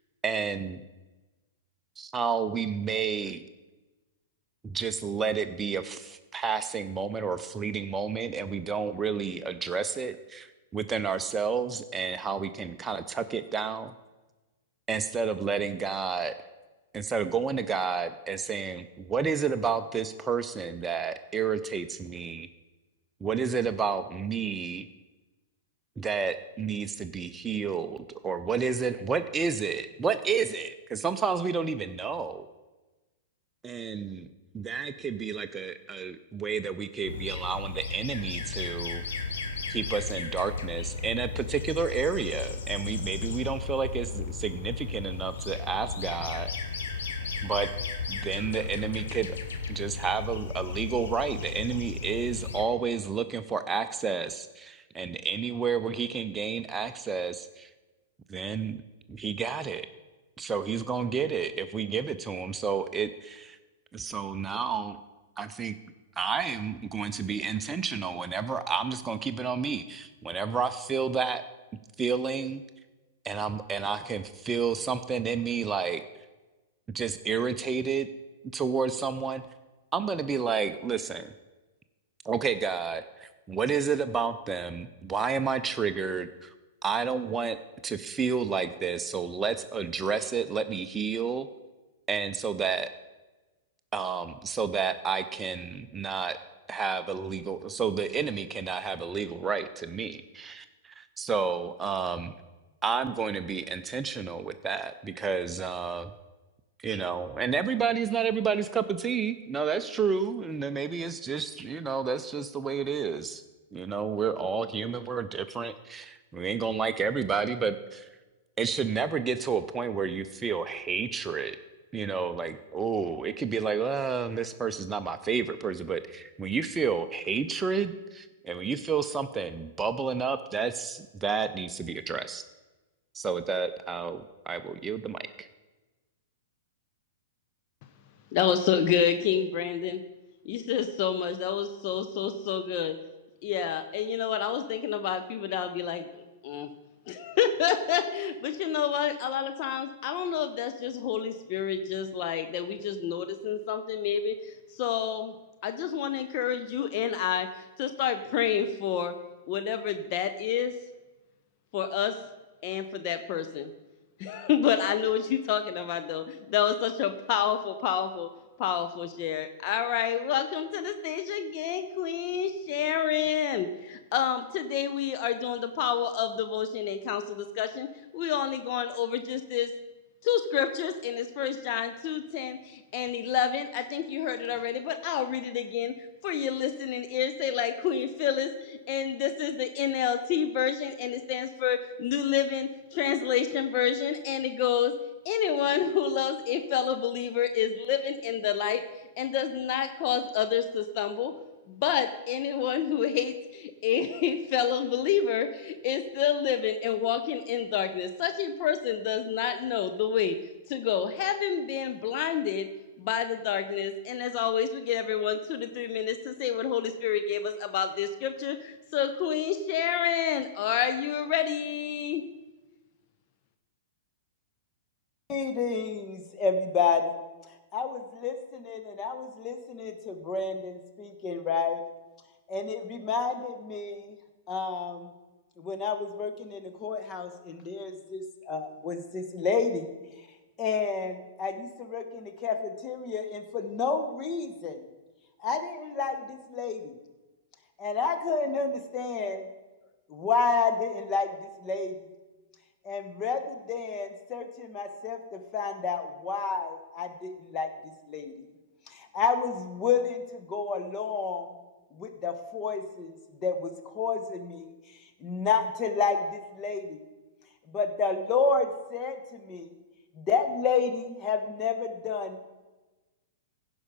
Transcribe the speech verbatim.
and how we may just let it be a f- passing moment or a fleeting moment and we don't really address it within ourselves, and how we can kind of tuck it down instead of letting God, instead of going to God and saying, what is it about this person that irritates me? What is it about me that needs to be healed? Or what is it? What is it? What is it? Because sometimes we don't even know. And that could be like a, a way that we could be allowing the enemy to keep us in darkness in a particular area. And we maybe we don't feel like it's significant enough to ask God, but then the enemy could just have a, a legal right. The enemy is always looking for access, and anywhere where he can gain access, then he got it. So he's gonna get it if we give it to him. So it so now I think I am going to be intentional whenever I'm just going to keep it on me. Whenever I feel that feeling and I'm and I can feel something in me like just irritated towards someone, I'm going to be like, listen, okay, God, what is it about them? Why am I triggered? I don't want to feel like this. So let's address it. Let me heal. And so that um, so that I can not have a legal, so the enemy cannot have a legal right to me. So um, I'm going to be intentional with that because, uh, you know, and everybody's not everybody's cup of tea. No, that's true. And then maybe it's just, you know, that's just the way it is. You know, we're all human, we're different. We ain't gonna like everybody, but it should never get to a point where you feel hatred. You know, like, oh, it could be like, oh, this person's not my favorite person. But when you feel hatred and when you feel something bubbling up, that's that needs to be addressed. So with that, I'll, I will yield the mic. That was so good, King Brandon. You said so much. That was so, so, so good. Yeah, and you know what? I was thinking about people that would be like, mm. But you know what? A lot of times, I don't know if that's just Holy Spirit, just like that we just noticing something maybe. So I just want to encourage you and I to start praying for whatever that is for us and for that person. But I know what you're talking about, though. That was such a powerful, powerful, powerful share. All right, welcome to the stage again, Queen Sharon. Um, today we are doing the power of devotion and council discussion. We're only going over just this two scriptures, and it's First John two, ten, and eleven. I think you heard it already, but I'll read it again for your listening ears. Say like Queen Phyllis. And this is the N L T version, and it stands for New Living Translation Version. And it goes, anyone who loves a fellow believer is living in the light and does not cause others to stumble. But anyone who hates a fellow believer is still living and walking in darkness. Such a person does not know the way to go, having been blinded by the darkness. And as always, we give everyone two to three minutes to say what Holy Spirit gave us about this scripture. So Queen Sharon, are you ready? Greetings, everybody. I was listening and I was listening to Brandon speaking, right? And it reminded me um, when I was working in the courthouse, and there's this uh, was this lady, and I used to work in the cafeteria, and for no reason, I didn't like this lady. And I couldn't understand why I didn't like this lady. And rather than searching myself to find out why I didn't like this lady, I was willing to go along with the forces that was causing me not to like this lady. But the Lord said to me, that lady have never done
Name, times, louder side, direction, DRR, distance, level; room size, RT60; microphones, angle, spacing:
voice 1, 0.2-0.8 2.0-3.4 4.6-13.9 14.9-16.3 16.9-22.5 23.2-24.9 26.0-32.5 33.6-34.3 34.5-39.0 39.7-46.5 47.4-47.7 48.1-49.4 49.7-57.7 58.3-58.8 59.1-59.9 60.4-63.6 63.9-65.0 65.4-65.7 66.2-71.4 72.0-72.6 73.2-76.0 76.9-78.1 78.5-79.4 79.9-81.3 82.2-86.5 86.8-87.6 87.8-91.5 92.1-92.9 93.9-96.4 96.7-102.3 102.8-106.1 106.8-113.4 113.7-118.1 118.6-121.6 121.9-132.4 133.1-135.5, right 6 dB, 15° right, 10 dB, 0.5 m, -30 dB
sound 1, 37.0-52.6, left 4 dB, 70° left, 1.1 m, -35 dB
voice 2, 138.3-140.0 140.4-142.9 143.4-146.7 147.1-155.3 155.6-159.1 159.5-160.7 161.7-162.2 162.6-163.7 164.2-168.3 168.6-179.7 180.2-185.9 186.2-194.9 195.2-198.8 199.2-201.3 201.7-210.4 210.7-212.7 213.0-222.2, left 9 dB, 50° left, 8 dB, 0.7 m, -28 dB
voice 3, 225.3-227.2 227.7-231.8 232.5-234.2 234.5-235.1 235.6-239.9 240.6-244.9 245.4-246.9 247.8-249.5 250.1-252.0 252.8-257.7 258.1-258.3 258.9-261.5 261.9-263.1 263.4-264.7 265.2-267.0 267.7-269.7 270.1-272.4, left 5 dB, 30° left, 7 dB, 1.4 m, -30 dB
16.0 x 5.4 x 5.0 m, 1.1 s
figure-of-eight pair, 105°, 0 cm